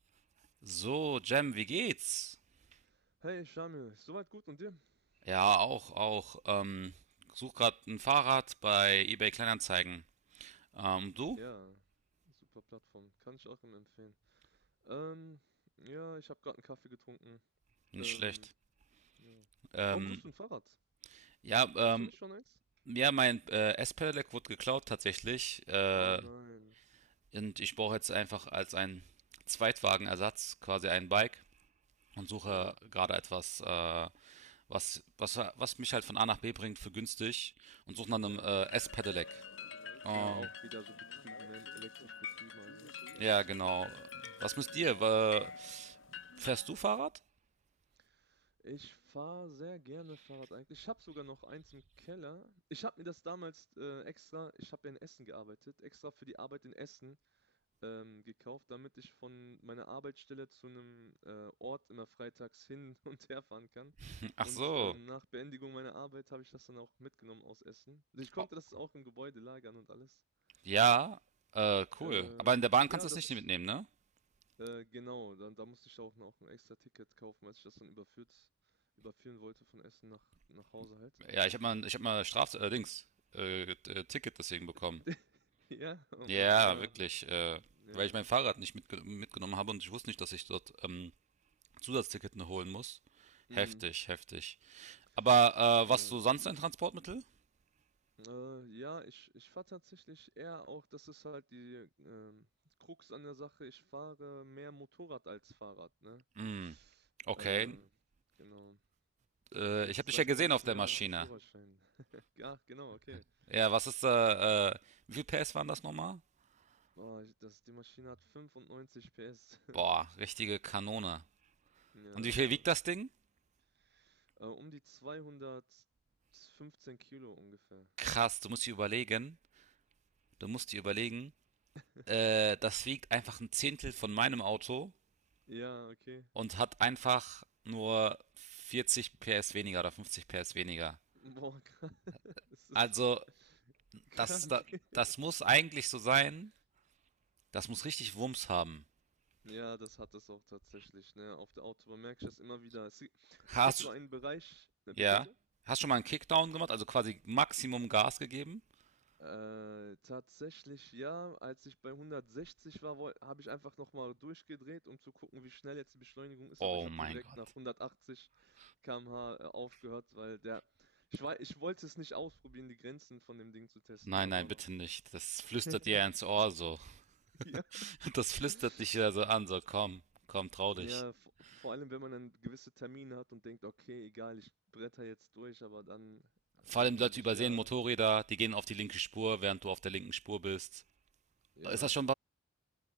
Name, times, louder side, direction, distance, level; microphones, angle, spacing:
voice 1, 0.6-2.3 5.3-6.9 7.4-10.0 10.4-11.4 17.9-18.4 19.7-20.2 21.1-22.1 22.9-26.2 27.3-29.0 29.5-31.4 32.2-39.4 40.0-40.4 43.2-44.1 44.4-45.9 46.4-47.1 64.0-64.9 70.7-71.2 71.5-73.9 81.3-83.0 83.3-85.0 86.3-87.6 87.9-91.1 91.8-93.0 93.5-97.2 106.4-106.7 107.3-107.8 109.5-111.3 113.5-114.8 115.1-116.2 119.7-121.2 122.2-123.1 128.0-129.4 130.4-131.3 132.1-134.9 136.4-141.0 142.7-143.2 144.2-144.6 144.9-146.5 147.5-148.8 153.5-153.9 155.0-155.3 155.7-158.6 166.6-167.2 174.1-176.8 177.8-180.0 180.3-181.0 186.7-190.8 191.6-192.1, right 7 dB, 35° right, 0.4 m, -33 dB
voice 2, 2.8-5.0 11.4-11.8 12.3-15.4 15.8-17.4 18.0-18.5 19.2-19.4 19.9-20.8 21.8-22.6 25.9-26.7 32.4-32.8 38.3-38.6 40.1-42.9 44.7-44.9 48.0-57.5 57.8-70.2 70.6-70.7 72.0-72.5 72.9-73.5 74.6-78.5 79.0-81.1 85.0-85.3 85.6-86.9 87.8-88.2 93.5-93.8 95.1-95.2 95.9-96.1 98.2-102.5 102.8-107.1 107.4-107.8 108.4-108.8 109.8-113.6 117.0-119.8 121.9-122.6 123.7-125.8 126.3-127.9 131.8-132.1 135.5-136.3 141.2-142.9 143.4-143.6 144.1-144.6 149.4-155.2 159.2-174.5 175.5-176.0 176.4-176.5 177.4-177.7 178.5-178.9 180.7-186.2 186.7-187.7 191.6-191.9, right 2 dB, 55° right, 3.6 m, -48 dB
sound 1, 38.6-47.0, left 6 dB, 85° left, 5.4 m, -47 dB
head